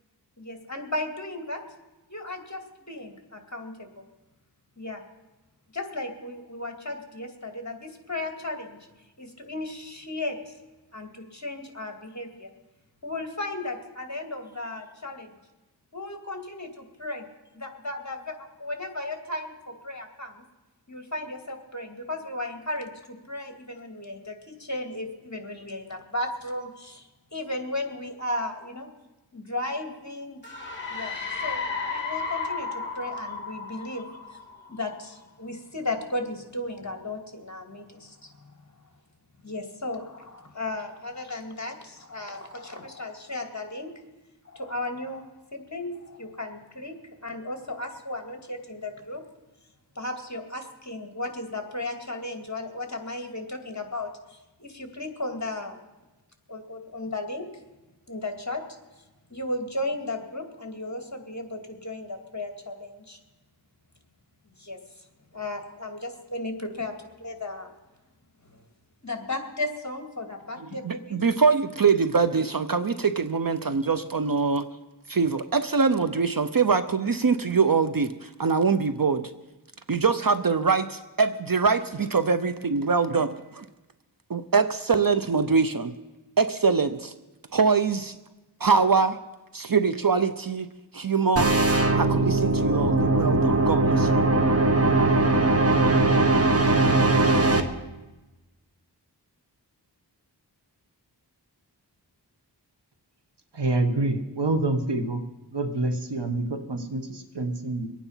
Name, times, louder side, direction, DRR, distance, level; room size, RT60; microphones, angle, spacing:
voice 1, 0.4-1.6 2.1-4.0 4.8-5.0 5.7-8.8 9.2-10.5 10.9-12.5 13.0-15.3 15.9-17.3 17.5-20.4 20.9-28.9 29.3-30.4 30.9-31.1 31.4-34.4 34.7-38.6 39.4-43.9 44.4-46.9 47.2-49.2 50.0-55.8 56.5-57.5 58.1-58.6 59.0-59.1 59.3-63.2 64.6-65.1 65.3-67.7 68.5-68.6 69.0-71.2, left 2 dB, 40° left, 4 dB, 2.3 m, -35 dB
sound 1, 30.4-35.0, left 4 dB, 25° left, 3.2 m, -33 dB
voice 2, 70.8-74.7 75.1-79.3 79.9-83.6 84.3-85.9 86.4-87.1 87.5-88.2 88.6-89.2 89.5-90.7 90.9-91.6 92.0-94.2, right 5 dB, 55° right, 10 dB, 0.7 m, -23 dB
sound 2, 91.4-97.6, right 2 dB, 35° right, 1.3 m, -20 dB
voice 3, 103.5-105.2 105.5-107.9, right 2 dB, 70° right, 6 dB, 1.4 m, -27 dB
23.0 x 9.2 x 5.7 m, 1.1 s
wide cardioid pair, 40°, 42 cm